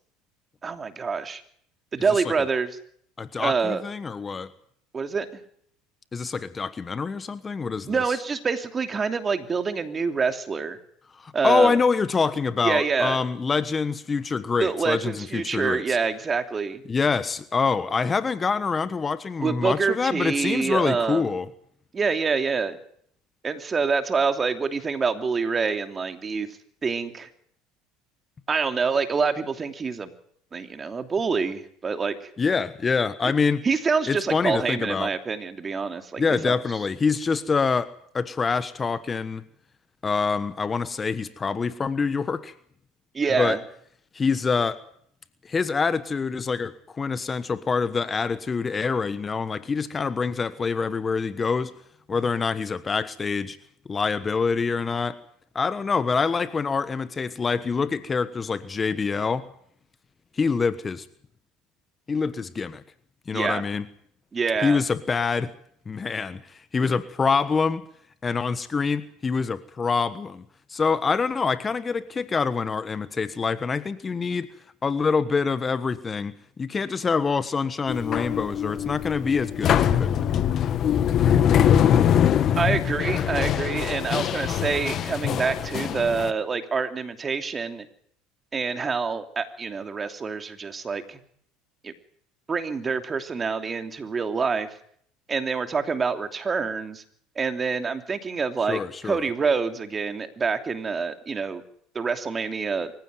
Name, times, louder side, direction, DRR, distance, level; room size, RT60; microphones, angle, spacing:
voice 1, 0.6-1.4 1.9-2.8 3.4-3.8 4.9-5.3 7.9-10.8 11.3-11.7 12.6-13.2 14.6-16.8 19.4-21.3 21.9-22.8 23.4-26.5 26.8-27.3 28.5-30.1 30.5-32.3 33.6-36.5 43.1-43.6 63.3-63.6 64.3-64.8 82.6-87.9 88.5-91.2 91.8-91.9 92.5-94.7 95.3-97.0 97.3-101.6 101.9-102.9, right 5 dB, 30° right, 7 dB, 2.9 m, -26 dB
voice 2, 3.2-4.5 6.1-8.2 11.1-16.0 16.9-21.5 32.4-33.6 34.1-35.1 36.2-39.4 40.0-42.5 43.4-43.6 44.1-44.8 45.4-51.7 52.1-53.6 53.9-55.2 55.5-59.4 60.3-61.1 62.1-62.8 63.3-63.8 64.6-65.5 65.9-67.8 68.2-70.4 70.7-74.5 74.8-80.3 83.2-83.3 98.7-99.2, left 5 dB, 30° left, 14 dB, 1.2 m, -25 dB
sound 1, 77.9-86.3, left 9 dB, 50° left, 1.6 m, -23 dB
24.0 x 15.5 x 9.5 m, 0.66 s
hypercardioid pair, 80°, 0 cm